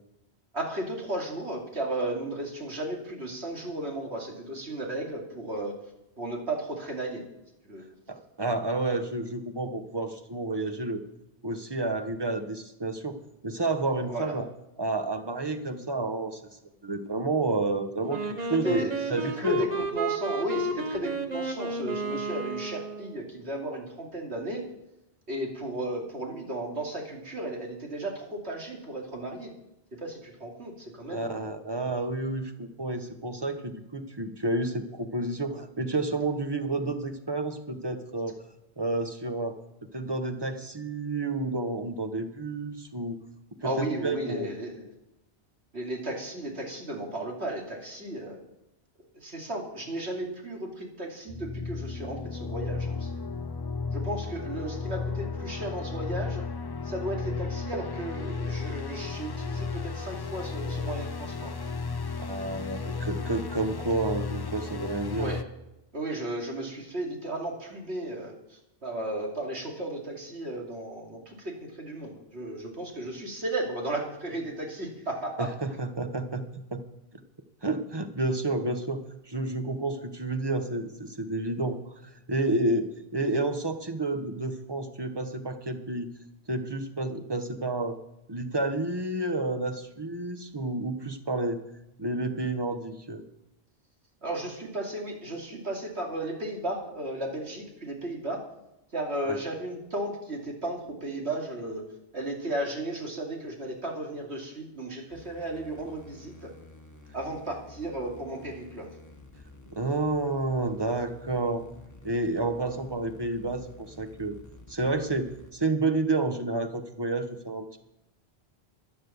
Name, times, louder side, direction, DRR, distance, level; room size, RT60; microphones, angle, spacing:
voice 1, 0.5-5.8 6.2-7.2 7.6-7.8 14.0-14.4 18.6-19.0 19.2-24.6 25.3-29.5 30.0-31.5 43.6-44.9 45.7-48.4 49.1-53.2 53.9-56.4 56.8-61.5 65.2-65.4 65.9-75.5 94.2-98.4 98.9-101.8 102.1-106.5 107.1-108.9, right 1 dB, 85° right, 0 dB, 3.0 m, -34 dB
voice 2, 8.1-11.0 11.4-13.2 13.4-14.4 14.8-16.4 16.8-18.8 19.1-19.6 31.1-38.4 38.8-39.6 39.9-43.2 43.6-44.5 62.2-65.4 75.4-76.4 76.7-76.8 77.6-86.1 86.5-88.0 88.3-91.6 92.0-93.2 99.3-99.4 109.7-111.6 112.0-114.4 114.7-117.7, right 2 dB, 25° right, 7 dB, 1.1 m, -30 dB
Wind instrument woodwind instrument, 18.0-23.2, right 2 dB, 40° right, 1.3 m, -32 dB
sound 1, 51.3-65.4, left 4 dB, 30° left, 0.4 m, -34 dB
sound 2, 105.1-115.5, left 2 dB, 15° left, 1.4 m, -51 dB
11.5 x 11.0 x 7.0 m, 0.91 s
omnidirectional pair, 1.1 m